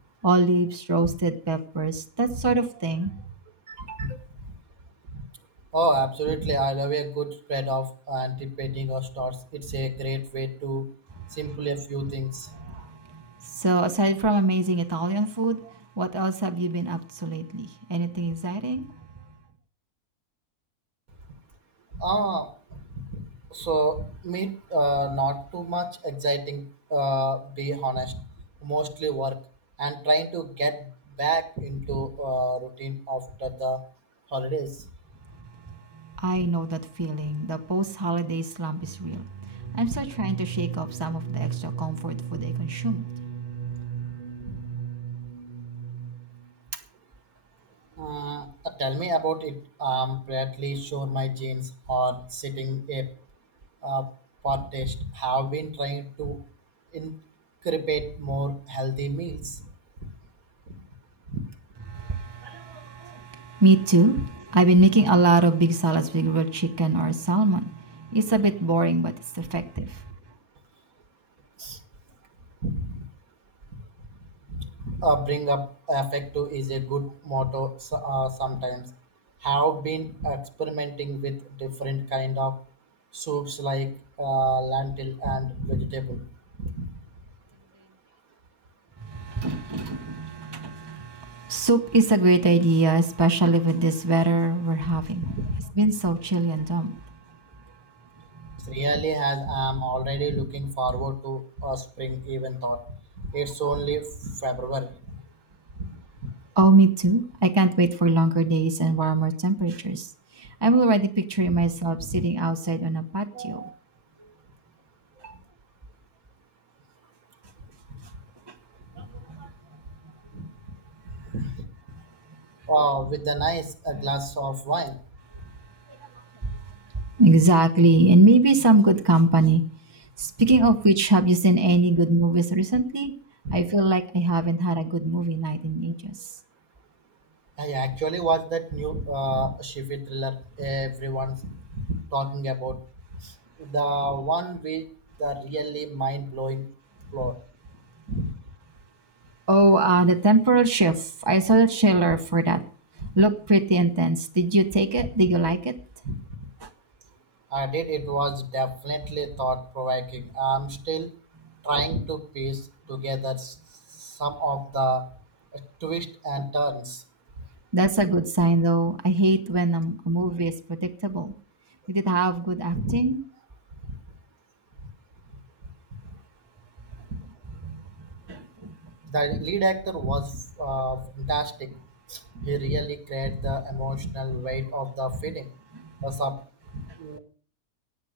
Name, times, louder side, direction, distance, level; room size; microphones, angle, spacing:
voice 1, 0.2-3.1 12.7-12.9 13.1-13.2 13.6-18.9 36.2-39.2 39.7-43.0 61.9-64.2 64.5-70.0 89.1-95.2 95.8-97.0 106.6-110.1 110.4-113.6 119.0-119.5 120.4-120.5 126.4-126.5 127.2-129.6 130.2-133.1 133.5-136.1 149.5-152.6 153.1-155.7 156.6-156.7 167.7-171.3 171.9-173.2 177.6-177.8 178.3-178.7, right 2 dB, 20° right, 1.0 m, -22 dB
voice 2, 3.7-4.2 5.1-5.2 5.7-10.9 11.3-12.5 21.9-23.3 23.5-26.7 26.9-28.2 28.6-29.4 29.8-30.9 31.2-33.8 34.3-34.7 39.9-40.0 48.0-53.1 53.8-54.1 54.4-56.4 56.9-57.1 57.6-59.6 60.0-60.1 61.3-61.4 71.6-71.8 72.6-73.0 74.5-78.9 79.4-82.5 83.1-83.9 84.2-86.2 86.6-86.9 95.2-95.6 98.6-102.8 103.2-105.2 111.5-111.6 112.1-112.2 113.3-113.7 115.2-115.4 120.3-120.4 121.1-121.7 122.7-125.0 133.4-133.6 137.6-141.4 141.7-142.8 143.2-143.3 143.6-144.8 145.2-146.7 147.1-147.4 148.1-148.3 153.0-153.1 156.0-156.2 157.5-161.1 161.6-163.6 164.0-165.0 165.5-167.0 172.7-173.0 179.1-181.7 182.1-185.5 186.0-186.4 186.7-187.2, right 2 dB, 65° right, 2.1 m, -28 dB
sound 1, 38.8-46.5, right 9 dB, 40° right, 0.7 m, -34 dB
17.0 x 9.3 x 6.5 m
omnidirectional pair, 1.6 m